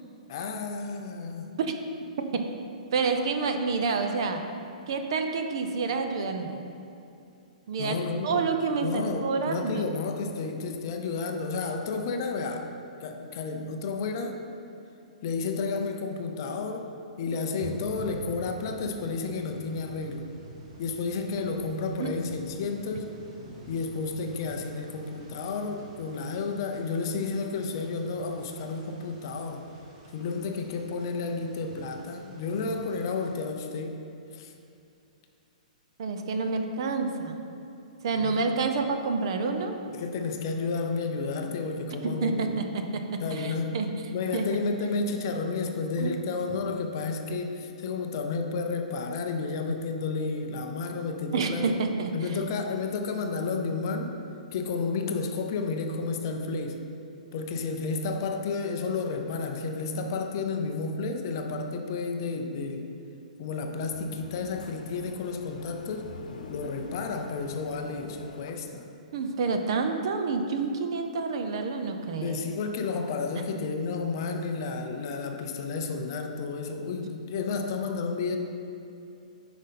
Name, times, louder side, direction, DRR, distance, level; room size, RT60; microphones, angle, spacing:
voice 1, 0.3-1.5 7.8-8.4 8.8-12.7 13.0-14.4 15.2-16.9 17.2-20.3 20.8-23.1 23.7-29.7 30.1-34.0 34.3-34.5 38.2-38.4 39.9-42.5 43.2-43.7 44.1-51.7 52.1-54.1 54.5-56.8 57.3-62.8 63.4-66.1 66.5-68.9 72.2-78.4, left 4 dB, 30° left, 4 dB, 0.5 m, -31 dB
voice 2, 2.9-4.4 4.9-6.6 7.7-8.0 8.2-9.9 22.0-22.1 36.0-37.4 38.0-39.8 42.0-43.9 44.3-44.6 46.0-46.1 51.3-52.1 69.1-72.4, right 4 dB, 40° right, 6 dB, 0.5 m, -28 dB
sound 1, 17.6-33.5, right 2 dB, 25° right, 0.9 m, -48 dB
sound 2, 63.5-68.5, left 3 dB, 85° left, 0.9 m, -45 dB
9.4 x 5.1 x 4.1 m, 2.6 s
hypercardioid pair, 180°, 4 cm